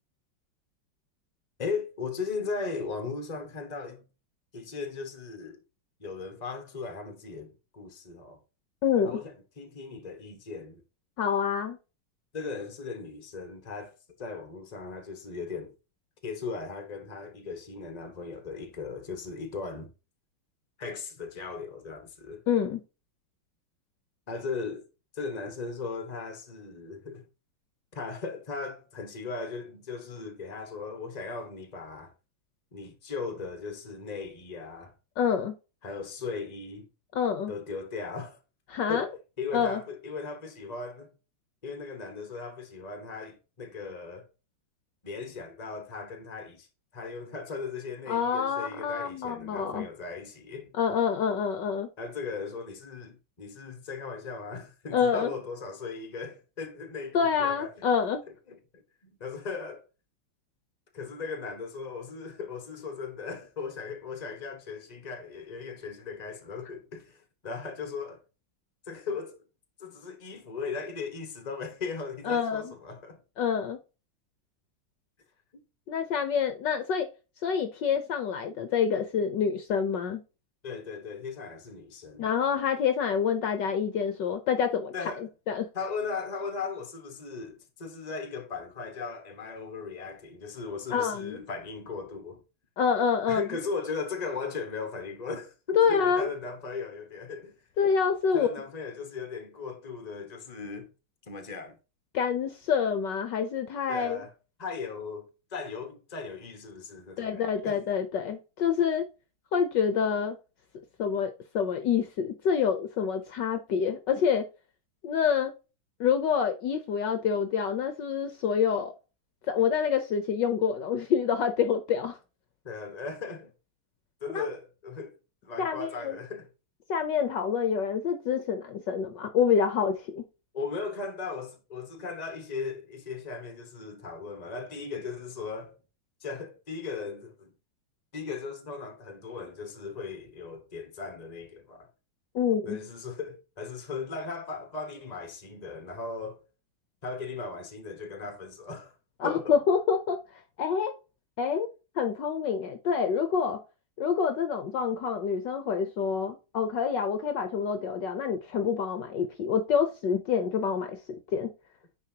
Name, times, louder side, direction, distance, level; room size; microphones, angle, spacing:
voice 1, 1.6-4.0 4.5-5.6 6.0-8.4 9.0-10.8 12.3-15.7 16.2-19.9 20.8-22.4 24.3-24.8 25.1-27.2 27.9-32.1 32.7-34.9 35.8-36.9 37.5-38.4 38.9-41.1 41.6-44.3 45.0-46.7 46.9-50.7 52.0-57.7 58.5-59.8 60.9-68.2 68.9-69.4 69.8-73.2 80.6-82.2 84.9-85.3 85.7-92.4 93.3-97.5 98.3-100.9 101.3-101.8 103.9-104.3 104.6-107.8 122.6-123.5 124.2-125.2 125.4-126.5 130.5-135.8 136.2-137.5 138.1-141.9 142.6-146.5 147.0-149.0 149.2-149.6, left 4 dB, 25° left, 1.2 m, -37 dB
voice 2, 8.8-9.2 11.2-11.8 22.5-22.8 35.2-35.5 37.1-37.5 38.7-39.0 39.5-39.8 48.1-49.9 50.8-51.9 54.9-55.3 57.1-58.2 72.2-72.7 73.4-73.8 75.9-77.1 77.4-80.2 82.2-85.7 90.9-91.4 92.8-93.4 95.8-96.3 97.8-98.5 102.1-104.2 107.2-109.1 109.5-110.4 111.0-114.5 115.0-115.5 116.0-118.9 119.5-122.2 124.3-124.5 125.6-126.2 126.9-130.2 142.3-142.8 149.2-150.2 150.6-150.9 151.4-151.7 151.9-153.6 154.0-161.0 161.3-161.5, left 7 dB, 65° left, 1.3 m, -27 dB
9.5 x 4.7 x 2.8 m
omnidirectional pair, 2.3 m